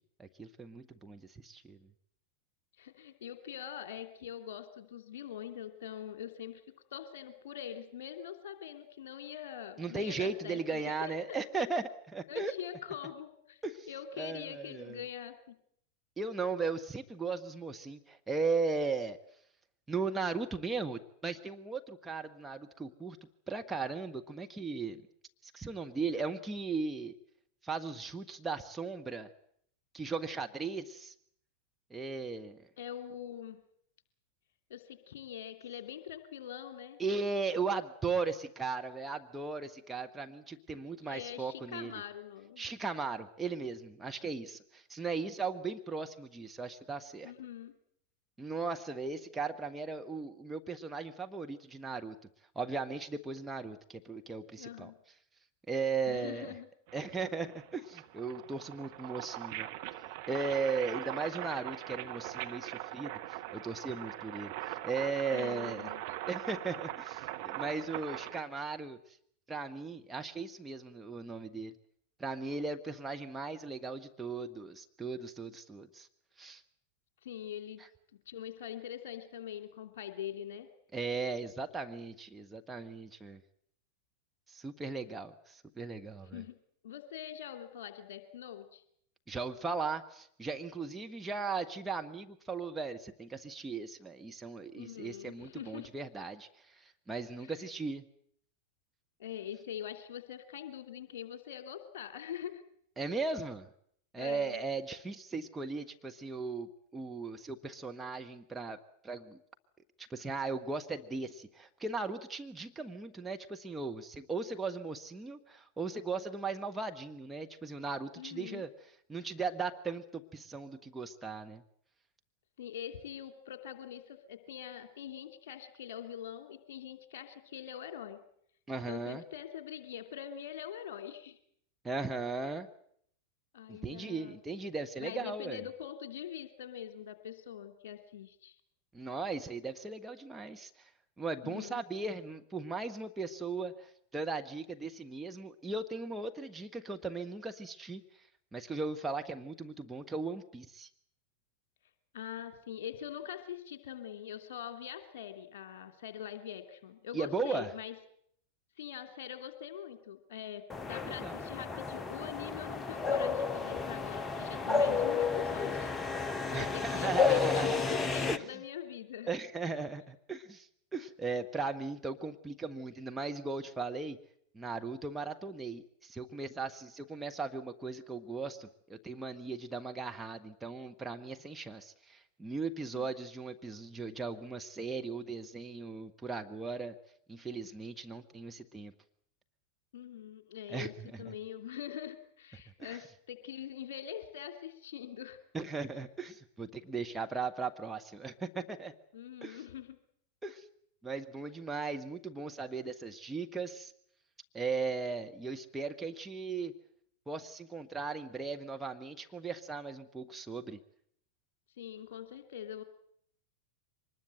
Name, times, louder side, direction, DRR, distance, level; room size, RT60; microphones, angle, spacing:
voice 1, 0.2-1.8 9.8-12.5 13.6-15.0 16.2-19.2 19.9-23.2 23.5-25.0 25.4-27.1 27.6-29.3 29.9-31.1 31.9-32.6 37.0-42.0 42.6-47.3 48.4-52.2 52.5-54.9 55.7-56.5 56.9-59.7 60.3-65.9 66.3-69.0 69.5-71.7 72.2-76.1 76.4-76.6 77.8-77.9 80.9-83.4 84.5-86.4 89.3-98.0 103.0-103.7 104.1-108.8 109.0-109.4 110.0-118.7 119.1-121.6 128.7-129.2 131.8-132.7 133.7-135.6 138.9-140.9 141.2-148.0 148.5-150.9 157.1-157.7 161.0-161.4 166.5-168.0 168.3-168.4 169.3-174.2 174.5-186.9 187.3-188.9 190.7-191.3 192.8-193.0 195.5-198.9 199.4-199.6 200.4-200.6 201.0-203.9 204.5-206.7 207.3-210.8, right 4 dB, 10° right, 4 dB, 1.3 m, -37 dB
voice 2, 2.8-6.6 6.9-11.4 12.3-13.6 13.9-15.5 32.8-33.6 34.7-37.0 41.1-42.6 47.2-47.7 54.6-55.0 56.1-56.7 65.3-66.0 77.2-77.8 78.3-80.7 86.3-86.6 86.8-88.8 94.7-95.9 97.4-97.7 99.2-102.6 104.2-104.6 118.1-118.7 122.6-128.2 128.9-131.4 133.5-134.4 135.0-138.6 141.4-141.8 152.1-157.9 158.8-165.9 166.5-169.3 182.9-183.1 189.9-195.4 199.1-200.0 211.8-212.8, left 10 dB, 55° left, 8 dB, 2.9 m, -43 dB
sound 1, 56.9-68.4, right 16 dB, 50° right, 1.2 m, -41 dB
sound 2, 160.7-168.4, left 5 dB, 15° left, 1.0 m, -31 dB
24.5 x 20.5 x 7.8 m, 0.66 s
figure-of-eight pair, 90°, 0 cm